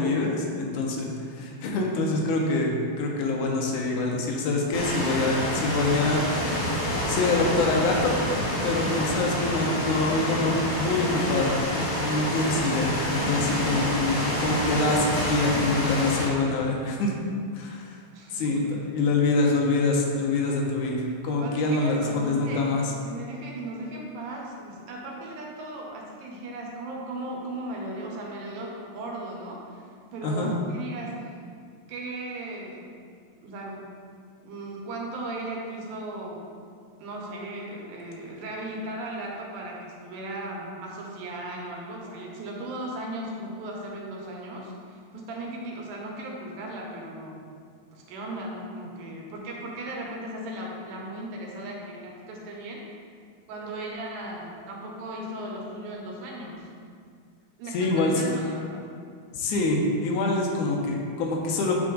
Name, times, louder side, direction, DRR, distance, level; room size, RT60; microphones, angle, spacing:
voice 1, 0.0-2.7 3.0-6.2 7.1-8.1 8.6-17.1 17.6-17.9 18.3-18.6 18.9-22.8 30.2-30.5 57.7-58.1 59.3-61.8, left 2 dB, 75° left, -1 dB, 1.8 m, -25 dB
sound 1, 4.7-16.3, left 1 dB, 60° left, 1.4 m, -28 dB
voice 2, 8.6-8.9 13.3-13.7 18.1-19.2 21.4-29.8 30.1-31.4 31.9-32.8 33.4-33.9 34.4-36.5 37.0-47.4 47.9-52.8 53.5-56.7 57.6-58.9, right 1 dB, 75° right, -2 dB, 2.6 m, -37 dB
8.4 x 3.6 x 3.7 m, 2.1 s
omnidirectional pair, 4.3 m